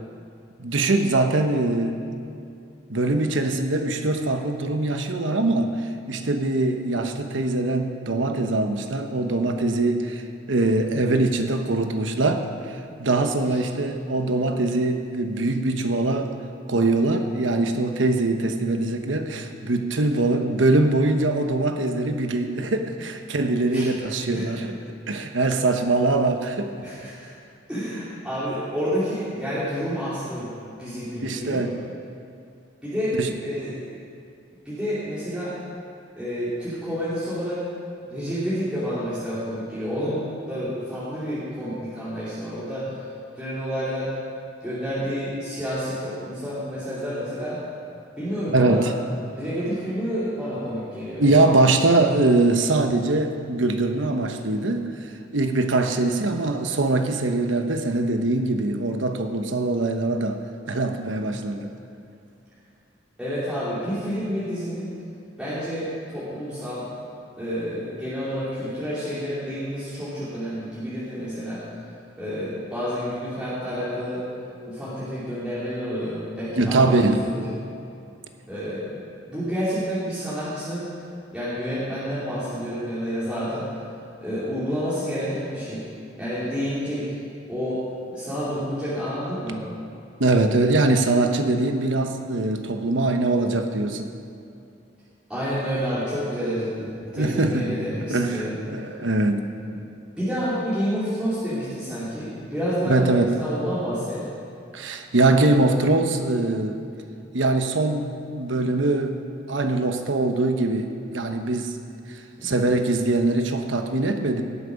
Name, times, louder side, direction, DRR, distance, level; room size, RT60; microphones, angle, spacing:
voice 1, 0.6-2.0 2.9-5.7 6.1-10.2 10.5-16.3 16.7-24.7 25.1-26.7 31.2-31.8 33.2-33.3 48.5-48.9 51.2-54.8 55.3-61.7 76.6-77.2 90.2-94.1 97.2-97.8 98.1-99.5 102.9-103.3 104.7-106.8 107.3-109.2 109.5-111.8 112.4-114.4, right 2 dB, 85° right, 6 dB, 1.1 m, -22 dB
voice 2, 26.8-27.3 27.7-30.5 30.8-31.6 32.8-33.2 33.4-33.8 34.6-35.5 36.2-37.6 38.0-43.1 43.4-44.1 44.6-47.6 48.2-48.9 49.3-51.4 63.2-64.9 65.4-66.8 67.4-71.6 72.2-74.2 74.6-77.4 78.5-79.0 79.3-80.9 81.3-83.7 84.2-85.8 86.2-87.1 87.5-87.8 88.1-89.6 95.3-98.6 100.2-104.2 112.4-112.5, equal, 5° right, -13 dB, 2.9 m, -29 dB
17.5 x 8.5 x 5.3 m, 2.5 s
head